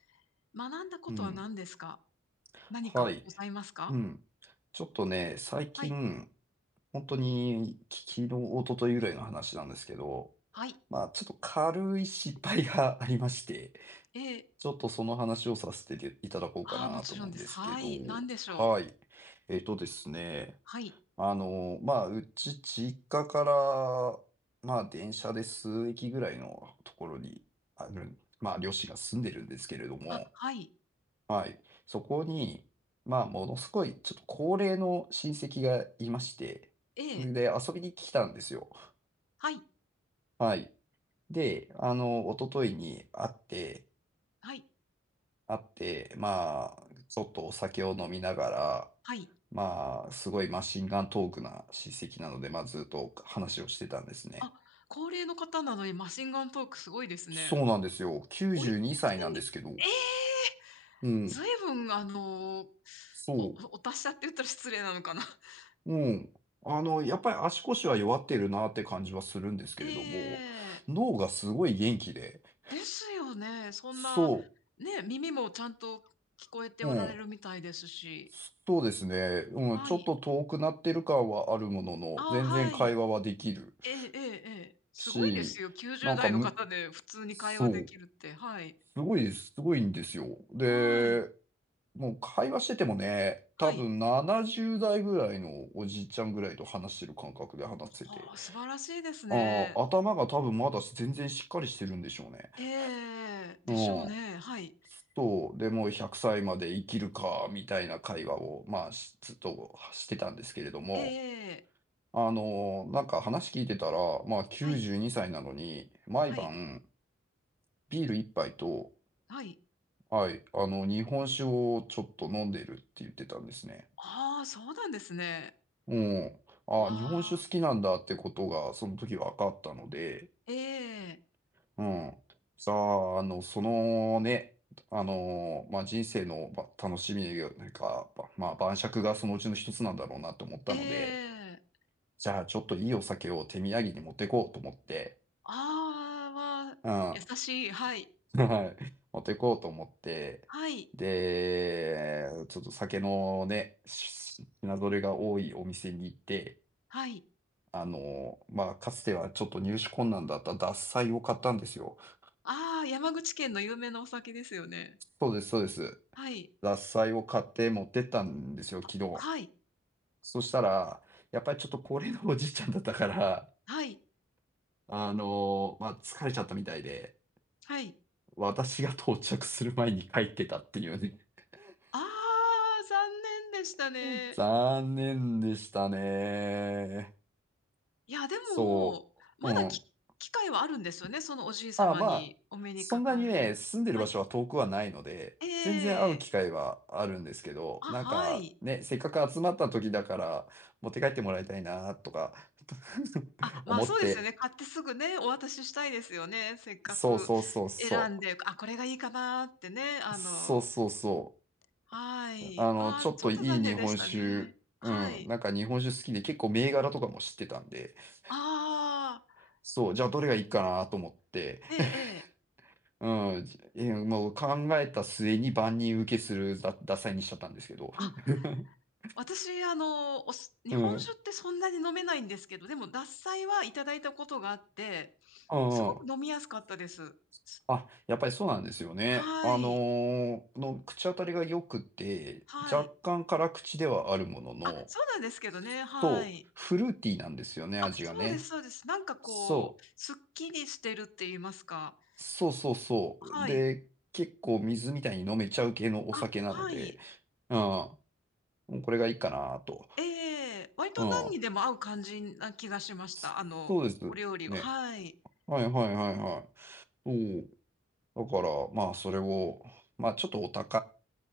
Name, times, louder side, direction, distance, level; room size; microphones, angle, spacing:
voice 1, 0.5-2.0 2.7-3.1 3.4-3.9 5.8-5.9 10.5-10.8 14.1-14.4 16.6-18.7 20.7-20.9 30.1-30.7 37.0-37.3 39.4-39.6 44.4-44.6 49.1-49.3 54.4-57.5 58.5-58.7 59.2-59.4 59.8-61.0 61.3-65.7 69.8-70.8 72.7-74.3 74.8-76.0 76.5-78.3 79.7-80.0 82.2-82.9 83.8-88.7 90.7-91.2 93.6-93.8 98.0-99.8 102.6-104.7 110.9-111.6 114.6-114.8 116.3-116.5 119.3-119.5 124.0-125.5 126.8-127.4 130.5-131.2 140.7-141.6 145.4-146.7 147.1-148.0 150.5-150.8 156.9-157.2 162.4-164.9 166.2-166.5 169.1-169.5 173.7-174.0 177.6-177.9 181.9-184.4 188.1-189.0 189.4-189.8 190.2-193.5 193.9-194.1 195.4-196.2 197.8-198.5 203.4-207.3 207.8-210.6 211.9-214.5 214.8-215.3 218.3-219.5 221.7-222.2 228.0-228.1 229.2-235.4 235.7-237.1 237.5-237.6 239.1-239.8 242.5-242.9 244.6-246.4 247.8-249.7 250.0-251.9 253.2-253.6 256.1-256.9 260.0-263.7 264.1-265.1, left 6 dB, 75° left, 0.6 m, -36 dB
voice 2, 1.1-1.4 2.5-2.7 2.9-3.2 3.9-4.1 4.7-6.2 6.9-10.3 10.9-14.0 14.6-18.2 18.5-20.5 21.2-24.2 24.6-26.7 27.0-27.3 27.8-28.1 28.4-30.2 31.3-31.6 31.9-32.6 33.1-36.6 37.2-38.9 40.4-40.6 41.3-43.8 45.5-46.8 47.1-48.9 49.5-54.4 57.3-59.8 61.0-61.4 63.1-63.6 65.9-66.3 66.6-72.3 72.7-72.8 73.9-74.4 76.8-77.1 78.3-84.1 85.0-85.5 86.0-86.5 87.3-87.9 89.0-91.3 91.9-98.6 99.3-102.9 103.7-104.1 105.2-111.1 112.1-116.8 117.9-118.9 120.1-123.8 125.9-126.3 126.7-130.3 131.8-132.1 132.6-134.5 134.9-141.1 142.2-145.1 146.8-147.2 148.3-150.4 151.0-154.4 154.6-156.5 157.7-162.1 165.2-165.9 166.6-169.2 170.2-173.5 174.9-177.1 178.4-181.1 181.5-181.7 184.0-187.1 188.6-188.9 189.4-189.7 191.8-192.2 192.8-195.3 195.6-204.2 206.9-208.1 210.1-211.3 212.4-214.5 214.8-218.3 219.6-222.2 223.0-228.6 229.0-229.1 230.7-231.0 235.5-235.9 237.7-242.4 242.7-244.8 246.0-246.3 246.6-248.4 249.4-249.7 252.2-253.8 254.1-257.1 257.5-257.9 258.7-260.0 261.0-261.3 263.1-263.3 263.7-264.1 264.5-264.6 265.5-267.5 268.2-270.8, right 1 dB, 10° right, 0.5 m, -33 dB
22.0 x 9.3 x 2.4 m
head